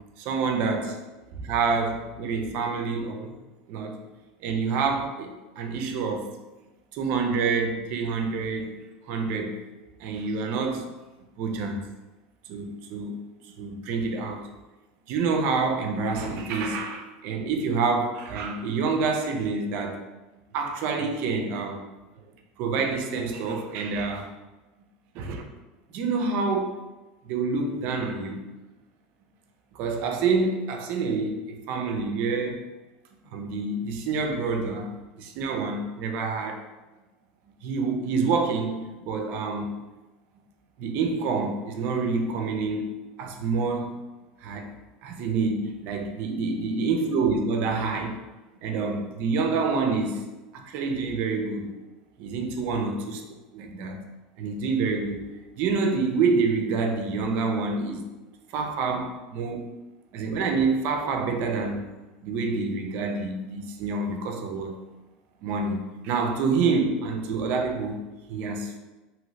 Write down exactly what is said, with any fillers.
someone that have maybe family or not, and you have an issue of two hundred, three hundred, one hundred, and you are not buoyant to to to bring it out. Do you know how embarrassing it is? And if you have um, a younger siblings that actually can um, provide this same stuff, and uh, do you know how they will look down on you? Because I've seen I've seen a, a family where um, the, the senior brother, the senior one, never had, he he's working, but um the income is not really coming in as more high as it need. Like the, the, the, the inflow is not that high. And um the younger one is actually doing very good. He's into one or two stuff like that, and he's doing very good. Do you know the way they regard the younger one is far far more, as in when I mean far far better than the way they regard the, the senior one because of what? Money. Now to him and to other people, he has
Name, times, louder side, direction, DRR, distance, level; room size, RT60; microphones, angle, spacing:
voice 1, 0.2-1.0 1.3-3.3 3.7-4.0 4.4-6.3 6.9-9.6 10.0-10.8 11.4-11.8 12.5-13.2 13.6-14.4 15.1-20.0 20.5-21.9 22.6-24.3 25.2-25.4 25.9-26.8 27.2-28.4 29.7-32.7 33.3-36.6 37.6-39.7 40.8-44.0 44.4-44.7 45.0-48.2 48.6-50.2 50.5-51.7 52.2-53.2 53.5-54.0 54.4-55.2 55.6-58.1 58.5-59.8 60.1-61.9 62.2-64.8 65.4-68.8, right 4 dB, 55° right, 4 dB, 0.4 m, -27 dB
2.8 x 2.5 x 3.0 m, 1.1 s
supercardioid pair, 140°, 4 cm